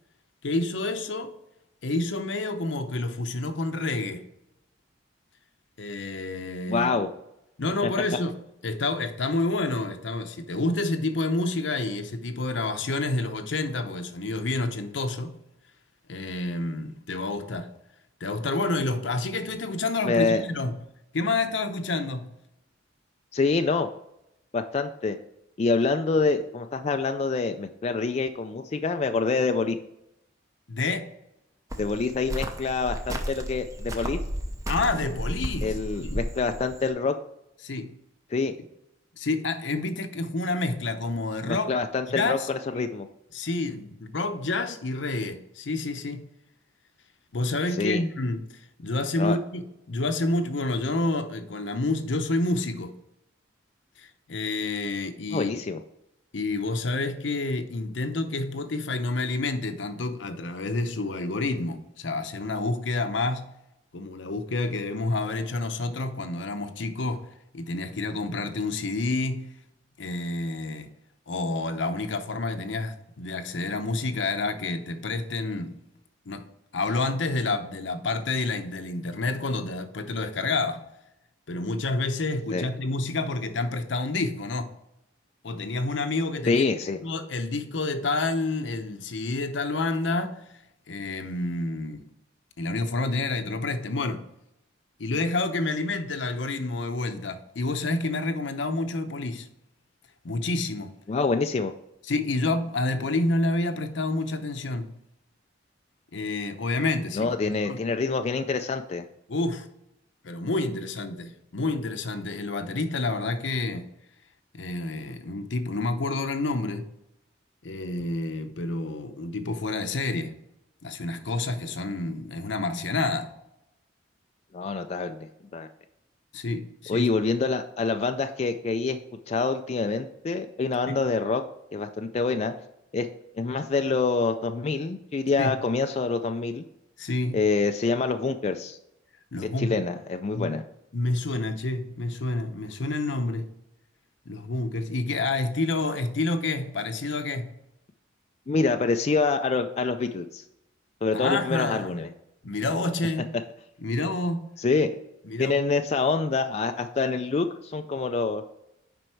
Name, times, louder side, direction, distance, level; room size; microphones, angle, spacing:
voice 1, 0.4-1.3 1.8-4.2 5.8-6.9 7.6-15.4 16.1-17.7 18.2-20.8 21.1-22.3 30.7-31.1 34.7-36.2 37.6-37.9 39.2-41.7 42.1-42.5 42.8-42.9 43.3-46.3 47.3-52.9 54.0-55.5 56.3-63.5 63.9-67.3 67.5-69.5 70.0-71.0 71.3-75.8 76.3-76.5 76.7-80.9 81.5-84.7 85.4-86.7 87.0-90.4 90.9-92.1 92.6-94.2 95.0-99.5 100.2-101.0 102.1-104.9 106.1-107.9 109.3-109.7 110.2-113.9 114.5-116.9 117.6-120.4 120.8-123.3 126.3-127.1 135.4-135.5 137.0-137.4 139.3-139.9 140.3-140.6 140.9-143.5 144.3-147.5 151.1-152.0 152.4-153.3 153.8-154.6 155.2-155.6, left 2 dB, 75° left, 0.8 m, -29 dB
voice 2, 6.7-7.1 7.8-7.9 20.0-20.4 23.3-23.9 24.5-25.2 25.6-29.8 31.8-34.2 35.6-37.1 38.3-38.6 41.5-43.1 47.8-48.0 49.2-49.4 55.3-55.8 82.5-82.7 86.5-87.0 101.1-101.7 107.2-109.1 124.5-125.7 126.9-129.0 129.3-131.4 131.7-132.5 132.9-133.1 133.4-136.7 137.3-138.8 139.6-140.6 148.5-150.4 151.0-152.1 154.6-154.9 155.4-158.4, left 4 dB, 35° left, 0.3 m, -26 dB
Cricket, 31.7-36.9, equal, 15° right, 0.7 m, -33 dB
7.8 x 5.2 x 4.5 m
head